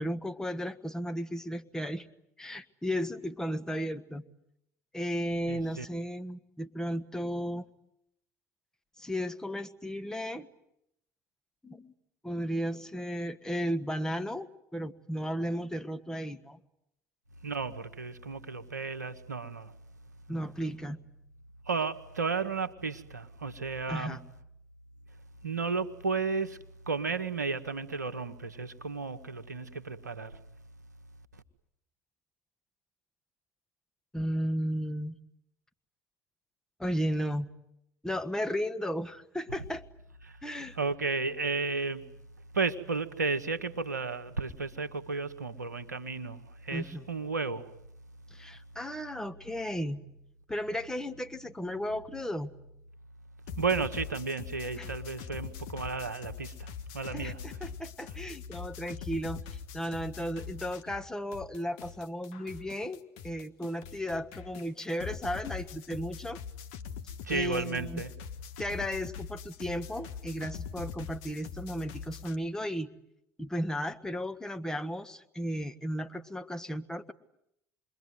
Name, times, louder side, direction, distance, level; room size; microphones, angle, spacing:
voice 1, 0.0-2.1 2.4-4.2 4.9-7.6 9.0-10.5 11.6-11.9 12.2-16.6 20.3-21.0 23.9-24.2 34.1-35.2 36.8-37.5 38.0-39.8 40.4-40.8 46.7-47.1 48.3-50.0 50.5-52.5 54.8-54.9 57.1-63.0 63.2-66.4 67.3-68.0 68.6-72.9 73.4-77.1, equal, 5° left, 1.4 m, -34 dB
voice 2, 5.5-5.9 17.4-19.7 21.7-24.2 25.4-26.6 26.9-30.3 40.8-42.0 42.5-47.7 53.6-56.5 56.9-57.4 67.3-68.1, right 4 dB, 90° right, 1.1 m, -33 dB
sound 1, 53.5-61.1 61.3-72.4, left 7 dB, 65° left, 1.5 m, -43 dB
27.5 x 22.0 x 9.4 m
figure-of-eight pair, 65°, 9 cm